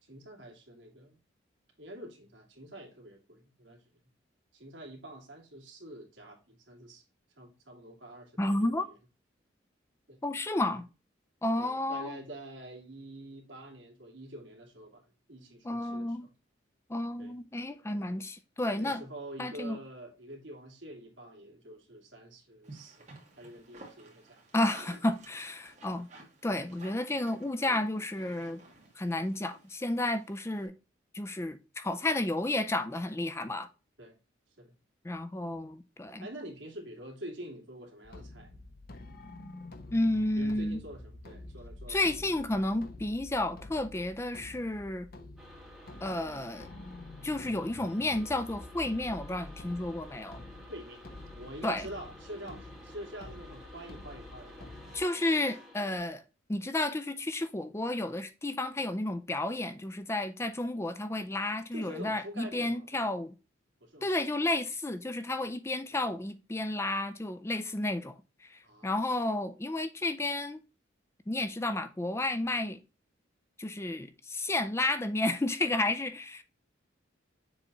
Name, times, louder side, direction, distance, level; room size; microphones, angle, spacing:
voice 1, 0.0-1.2 1.8-3.8 4.5-7.0 7.4-9.0 10.1-10.2 11.6-16.3 17.2-17.4 18.7-23.1 23.4-24.4 26.6-26.7 34.0-34.2 34.6-34.7 36.2-38.6 40.3-42.2 50.7-51.1 51.3-54.7 61.7-63.0 63.8-64.1 65.9-66.0 68.6-68.9, right 1 dB, 70° right, 2.3 m, -46 dB
voice 2, 8.4-8.8 10.2-10.8 11.4-12.2 15.6-16.3 16.9-19.0 19.4-19.8 24.5-26.1 26.4-28.6 29.0-30.7 31.1-33.7 35.0-36.3 39.9-40.8 41.9-45.1 46.0-46.7 47.2-50.4 51.6-51.9 54.9-56.2 56.5-63.3 64.0-68.1 68.8-70.6 71.3-72.8 73.6-76.4, left 2 dB, 15° left, 0.4 m, -31 dB
sound 1, 22.6-30.7, right 2 dB, 40° right, 2.0 m, -54 dB
sound 2, 38.0-55.0, left 2 dB, 50° left, 0.8 m, -48 dB
sound 3, 45.4-56.0, left 1 dB, 5° right, 1.8 m, -52 dB
7.1 x 3.5 x 3.9 m
head